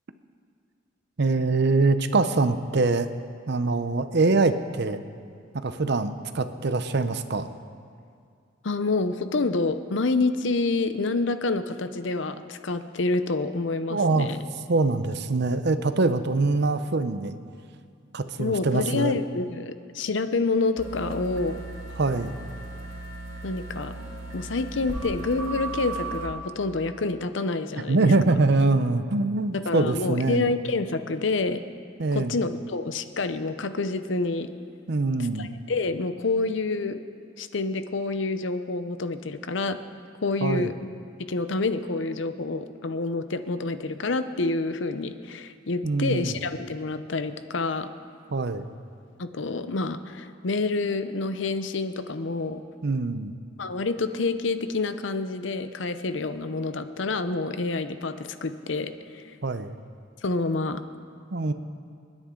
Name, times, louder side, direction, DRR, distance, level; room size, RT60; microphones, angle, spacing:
voice 1, 1.2-3.1 3.5-5.0 5.5-7.5 13.9-14.3 14.7-17.4 18.1-19.2 22.0-22.4 27.9-30.5 32.0-32.3 34.9-35.5 40.4-40.7 45.8-46.3 48.3-48.6 52.8-53.3 59.4-59.8 61.3-61.5, right 3 dB, 55° right, 10 dB, 0.7 m, -24 dB
voice 2, 8.6-14.4 18.4-21.6 23.4-23.9 24.3-28.1 29.5-31.6 32.1-34.5 35.4-37.0 37.4-39.8 40.2-40.7 41.3-47.9 49.2-52.6 53.6-59.2 60.2-60.8, left 3 dB, 65° left, 11 dB, 0.7 m, -28 dB
sound 1, 20.8-26.3, right 3 dB, 80° right, 2.4 m, -36 dB
29.5 x 9.9 x 3.8 m, 2.3 s
head